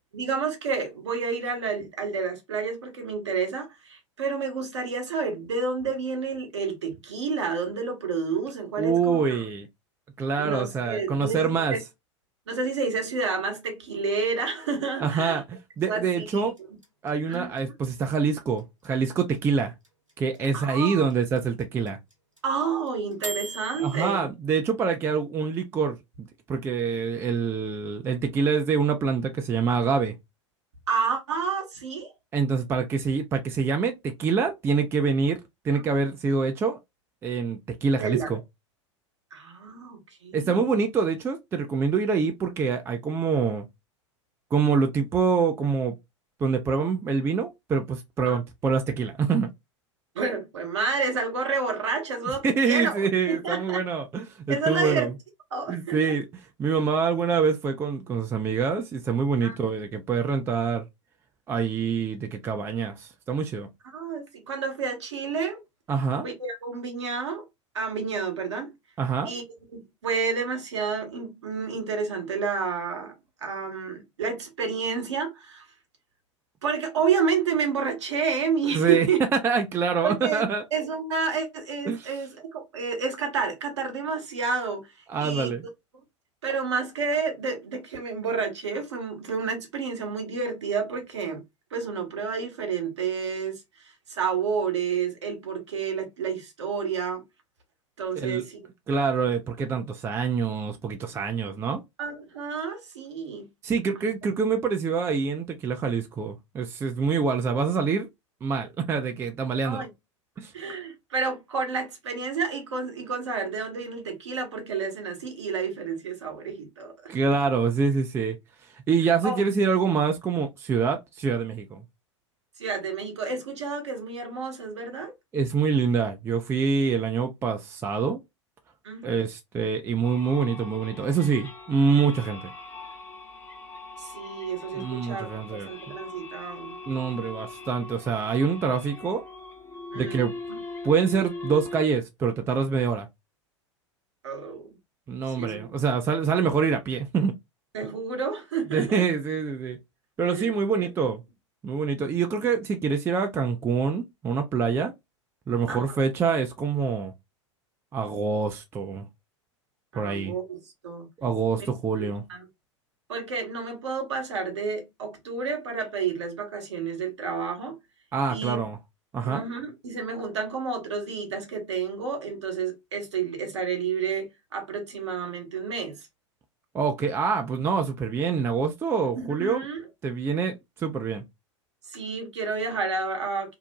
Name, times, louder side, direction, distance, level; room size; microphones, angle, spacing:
voice 1, 0.1-9.4 10.4-11.8 12.5-15.4 15.9-16.5 17.3-17.5 20.5-21.1 22.4-24.2 30.9-32.1 38.0-38.4 39.3-40.8 48.3-48.4 50.1-53.8 54.5-55.1 55.5-56.0 59.4-59.6 63.9-65.6 66.2-67.4 67.7-68.7 69.2-69.4 70.0-73.1 73.4-75.6 76.6-79.2 80.0-80.5 80.7-84.8 85.2-85.5 86.4-91.4 91.7-97.2 98.0-98.6 102.0-103.5 109.6-109.9 110.5-117.1 119.2-119.4 122.6-125.1 128.8-129.1 134.0-136.8 139.9-140.2 144.2-144.7 145.3-145.7 147.7-149.0 150.2-150.9 155.7-156.0 159.9-160.6 160.8-161.1 161.6-161.7 162.0-162.5 163.1-167.8 168.3-168.6 169.2-174.2 174.5-175.9 179.2-179.8 181.9-183.5, right 5 dB, 65° right, 0.9 m, -30 dB
voice 2, 8.8-9.7 10.2-11.8 15.0-16.5 17.0-19.7 20.2-22.0 23.8-30.1 32.3-35.4 35.6-36.8 37.2-38.4 40.3-43.7 44.5-46.0 46.4-49.5 52.4-55.1 55.7-56.3 56.6-60.8 61.5-63.7 65.9-66.3 69.0-69.3 78.7-79.1 79.4-80.6 81.9-82.1 85.1-85.7 98.1-98.4 98.9-101.8 103.6-108.1 108.4-109.9 110.4-110.5 117.1-118.4 118.9-121.8 125.3-128.2 129.0-132.5 134.7-135.9 136.9-139.2 139.9-140.3 140.8-143.1 145.1-147.3 148.7-149.8 150.2-151.2 151.6-154.9 155.5-157.1 157.9-159.1 159.9-160.4 161.2-162.2 168.1-168.8 169.1-169.4 176.7-179.7 180.0-181.2, right 5 dB, 15° right, 0.4 m, -26 dB
sound 1, 15.8-24.1, right 3 dB, 90° right, 0.8 m, -38 dB
sound 2, 130.0-141.9, left 3 dB, 15° left, 0.7 m, -41 dB
2.7 x 2.0 x 2.8 m
figure-of-eight pair, 85°, 16 cm